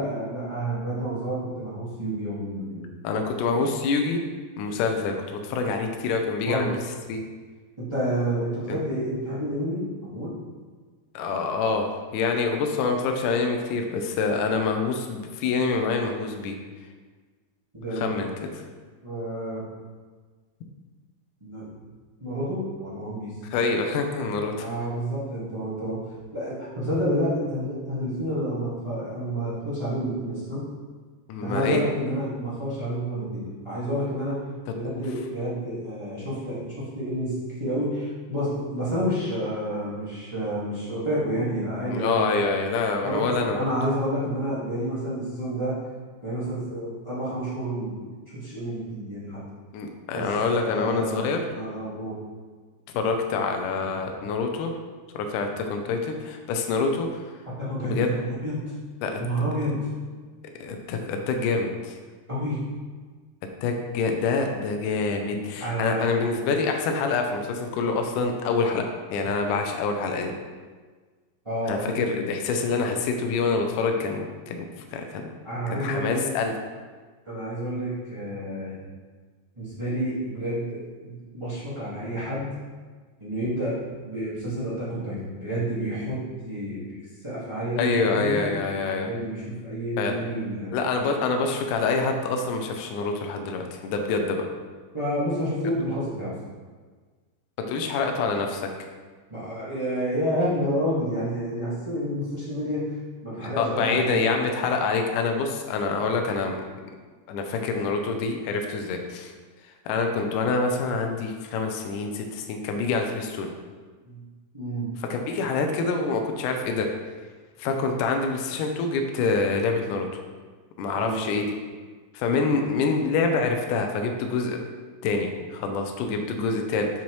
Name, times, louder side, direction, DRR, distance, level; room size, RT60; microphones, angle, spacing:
voice 1, 0.0-2.9 6.4-6.7 7.8-10.3 17.7-18.1 19.0-19.7 21.4-21.7 22.2-23.3 24.5-26.0 26.3-30.6 31.4-34.4 34.7-42.4 43.0-45.8 46.2-49.4 50.1-52.2 57.6-58.5 59.2-59.9 62.3-62.6 65.6-66.0 71.4-72.2 75.4-76.2 77.2-78.8 79.5-82.5 83.2-83.8 84.0-90.7 94.9-96.3 99.3-103.0 103.2-104.3 109.9-110.1 114.0-114.2 114.5-115.0 120.9-121.2, equal, 55° right, -11 dB, 0.3 m, -29 dB
voice 2, 3.0-4.2 4.6-6.7 7.1-7.2 8.7-8.8 11.2-16.6 17.9-18.6 23.5-24.7 31.3-31.8 41.9-43.6 49.7-51.4 52.9-54.7 55.2-57.1 57.8-58.2 59.0-59.2 60.6-62.0 63.6-68.8 69.1-70.3 71.7-74.7 74.9-75.3 75.7-76.5 87.8-89.1 90.0-90.2 90.7-94.4 97.6-98.7 103.4-106.6 107.3-109.3 109.9-113.5 115.1-116.9 117.6-120.2 120.8-121.6 122.1-124.6 125.0-127.0, left 4 dB, 75° left, 4 dB, 2.0 m, -26 dB
7.3 x 5.6 x 3.1 m, 1.4 s
omnidirectional pair, 4.0 m